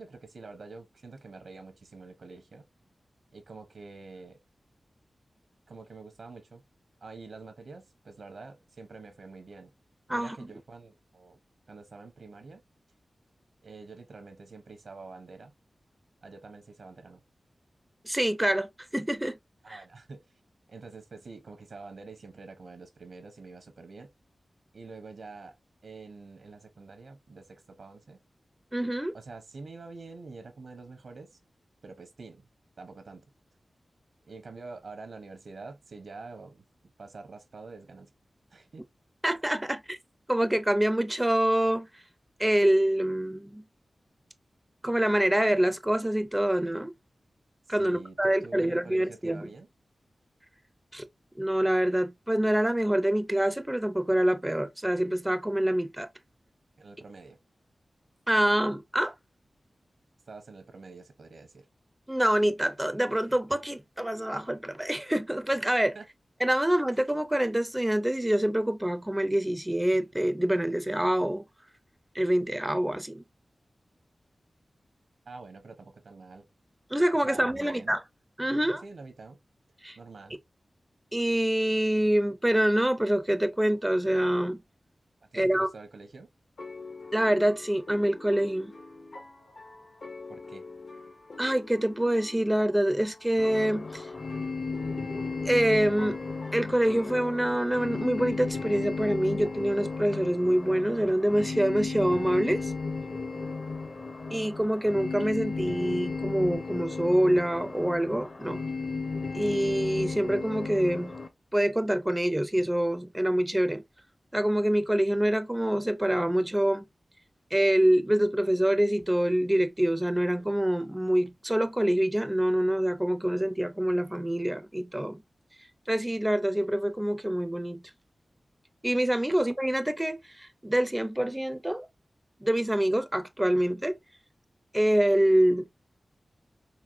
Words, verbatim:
Yo creo que sí, la verdad, yo siento que me reía muchísimo en el colegio y como que, como que me gustaba mucho. Ah, y las materias, pues la verdad, siempre me fue muy bien. Mira que Ajá. yo cuando, cuando estaba en primaria, eh, yo literalmente siempre izaba bandera. Allá también se iza bandera, ¿no? Sí, claro. Ah, bueno. Entonces, pues sí, como que izaba bandera y siempre era como de los primeros y me iba súper bien. Y luego ya en, en la secundaria, de sexto para once, Ujú. o sea, sí me iba bien y era como de los mejores, pero pues teen, tampoco tanto. Y en cambio, ahora en la universidad, sí ya pasar raspado es ganancia. Como que cambia mucho el, mm, como la manera de ver las cosas y todo, ¿no? Cuando uno Sí, pasa ¿tú, del tú en colegio a el la colegio te universidad. iba bien? No, la verdad, pues no era la mejor de mi clase, pero tampoco era la peor. O sea, siempre estaba como en la mitad. En el promedio. Ah, ah, Estabas en el promedio, se podría decir. no, ni tanto. De pronto un poquito más abajo el promedio. Pues a ver, éramos normalmente como cuarenta estudiantes y yo siempre ocupaba como el diecisiete, bueno, el deseado, el veinteavo, así. Ah, bueno, pero tampoco tan mal. O sea, O como que sea, estábamos en la mitad. bien. Ujú. Sí, en la mitad. Normal. Y, pero no, pues lo que te cuento, o sea, ¿A ti sí era, te gustaba el colegio? la verdad sí, amé el colegio. ¿Por qué? Ay, ¿qué te puedo decir? La verdad es que em, el colegio fue una, una muy bonita experiencia para mí. Yo tenía unos profesores muy buenos, eran demasiado, demasiado amables. Y como que nunca me sentí como, como sola o algo, no. Y siempre como que puede contar con ellos y eso era muy chévere. O sea, como que mi colegio no era como separaba mucho el, pues, los profesores y todo el directivo, o sea, no eran como muy solo colegio y ya, no, no, no, o sea, como que uno sentía como la familia y todo. Entonces sí, la verdad siempre fue como que muy bonito. Y mis amigos, imagínate que del cien por ciento de mis amigos actualmente, el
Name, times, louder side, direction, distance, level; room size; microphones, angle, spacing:
voice 1, 0.0-2.6 3.3-4.4 5.7-6.6 7.0-9.7 10.1-11.4 11.7-12.6 13.6-15.5 16.2-17.2 19.6-20.2 20.7-24.1 24.7-25.6 25.8-28.2 29.1-31.4 31.8-32.5 32.8-33.2 34.3-36.7 37.0-38.1 38.5-38.8 47.7-49.7 56.8-57.4 60.3-61.7 65.9-66.0 75.3-76.5 77.2-77.9 78.8-79.4 80.0-80.4 85.3-86.3 90.3-90.7 129.3-129.4, right 3 dB, 75° right, 0.9 m, -46 dB
voice 2, 18.1-18.7 18.9-19.4 19.7-19.8 28.7-29.1 39.2-40.0 40.3-41.9 42.4-43.6 44.8-46.9 47.7-49.5 50.9-51.0 51.4-56.1 58.3-59.1 62.1-66.0 66.4-71.4 72.1-73.2 76.9-78.0 78.4-78.8 79.8-80.0 81.1-84.6 85.3-85.7 87.1-88.7 91.4-94.1 95.5-96.2 96.5-102.7 104.3-108.6 109.3-111.2 111.5-113.8 114.3-116.8 117.5-125.2 125.9-127.8 128.8-131.9 132.4-133.9 134.7-135.7, right 1 dB, 10° right, 0.4 m, -26 dB
sound 1, 86.6-100.3, left 3 dB, 85° left, 1.3 m, -45 dB
sound 2, 93.4-111.3, left 4 dB, 55° left, 0.7 m, -35 dB
4.2 x 3.0 x 2.4 m
wide cardioid pair, 60°, 0 cm